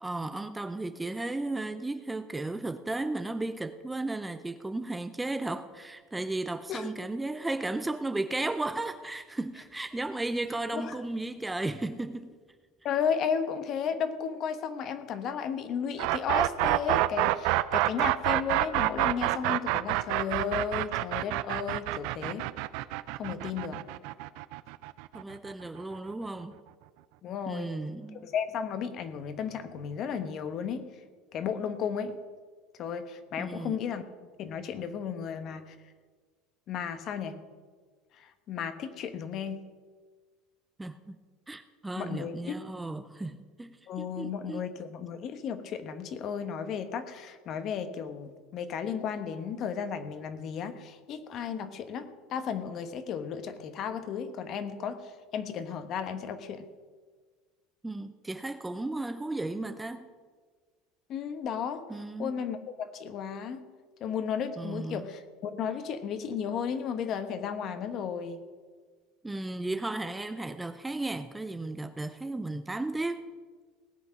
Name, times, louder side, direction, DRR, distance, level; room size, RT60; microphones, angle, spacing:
voice 1, 0.0-12.4 25.1-26.6 27.5-28.3 33.4-33.8 40.8-41.2 41.5-44.7 57.8-60.0 61.9-62.4 64.6-65.1 69.2-73.3, right 2 dB, 10° right, 10 dB, 0.5 m, -34 dB
voice 2, 12.8-22.4 23.1-23.8 27.2-27.7 28.1-30.9 31.3-32.1 32.8-34.0 34.4-35.8 36.7-37.4 38.1-39.6 42.0-42.5 43.9-56.6 61.1-61.8 62.2-63.6 64.0-68.4, left 7 dB, 45° left, 10 dB, 1.2 m, -34 dB
sound 1, 16.0-25.8, right 18 dB, 65° right, 0.5 m, -28 dB
18.5 x 8.2 x 6.0 m, 1.5 s
cardioid pair, 140°, 0 cm